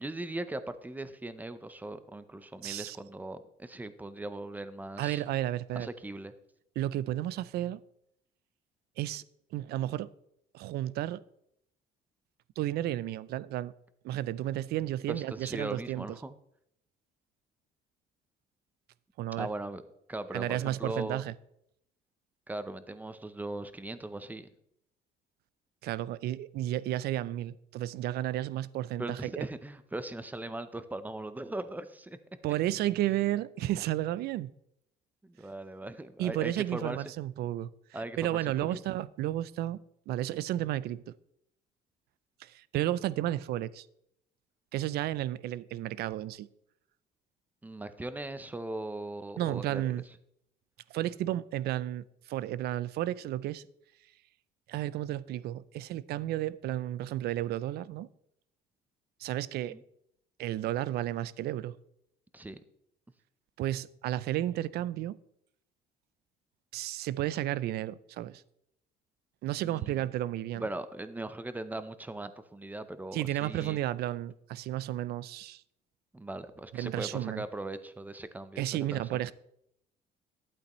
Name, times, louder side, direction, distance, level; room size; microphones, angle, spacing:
voice 1, 0.0-5.2 5.7-6.3 15.1-16.3 19.4-19.8 20.1-21.2 22.5-24.5 29.0-32.2 35.2-37.1 37.9-38.8 47.6-49.8 59.7-59.8 62.3-62.6 69.6-70.1 70.6-73.8 76.1-79.3, right 2 dB, 10° right, 0.7 m, -39 dB
voice 2, 2.6-3.0 5.0-5.9 6.8-7.8 9.0-9.2 9.5-10.1 10.5-11.2 12.6-13.7 14.0-16.2 19.2-19.5 20.3-21.3 25.8-29.5 32.4-34.5 36.2-37.7 38.2-39.8 40.1-41.1 42.4-43.9 44.7-46.5 49.4-50.0 50.9-53.7 54.7-58.1 59.2-59.8 60.4-61.8 63.6-65.2 66.7-68.4 69.4-70.7 73.1-75.6 76.7-77.4 78.6-79.3, right 13 dB, 70° right, 0.4 m, -32 dB
11.5 x 8.5 x 3.1 m
cardioid pair, 110°, 17 cm